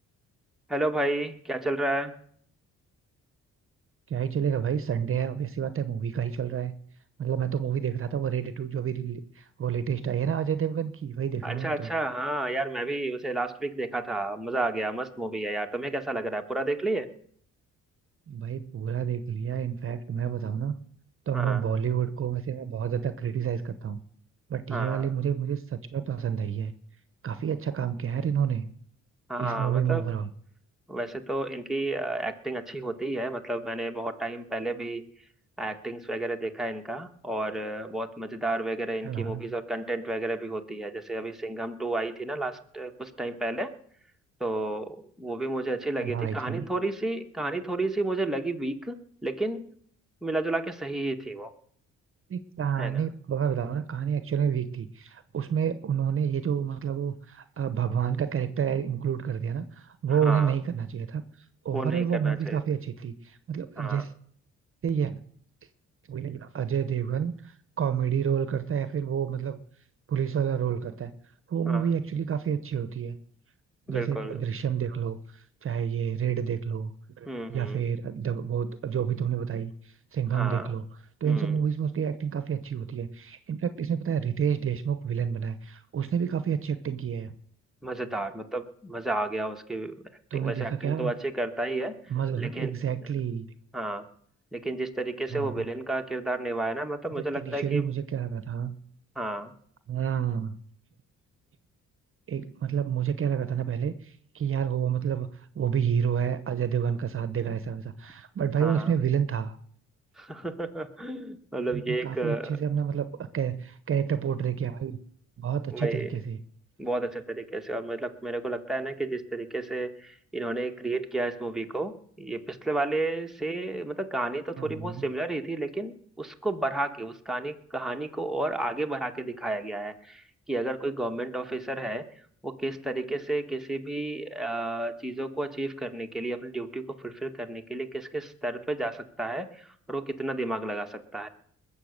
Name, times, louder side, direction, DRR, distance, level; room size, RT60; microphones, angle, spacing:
voice 1, 0.7-2.1 11.4-17.1 21.3-21.7 24.7-25.1 29.3-30.0 30.9-35.0 35.6-43.7 44.4-49.6 50.2-51.5 52.8-53.0 60.1-60.5 61.7-62.6 63.8-64.0 71.7-71.9 73.9-74.4 77.3-77.8 80.3-80.7 81.2-81.6 87.8-91.9 92.4-92.7 93.7-94.0 94.5-97.9 99.1-99.5 108.6-108.9 110.2-112.6 115.7-116.1 116.8-132.1 132.4-141.3, right 2 dB, ahead, 3 dB, 1.5 m, -32 dB
voice 2, 4.1-6.7 7.2-11.9 18.3-20.7 21.3-24.0 24.5-26.7 27.2-28.7 29.4-30.3 39.0-39.4 46.0-46.6 52.3-61.2 61.6-64.1 64.8-65.2 66.1-69.6 70.1-71.1 71.5-73.2 73.9-76.9 77.2-80.8 81.2-87.3 90.3-91.1 92.1-93.5 95.3-95.6 97.3-98.8 99.9-100.6 102.3-109.6 111.7-115.0 115.4-116.4 124.6-125.0, right 8 dB, 45° right, 13 dB, 1.0 m, -29 dB
21.0 x 7.2 x 6.5 m, 0.62 s
cardioid pair, 90°, 30 cm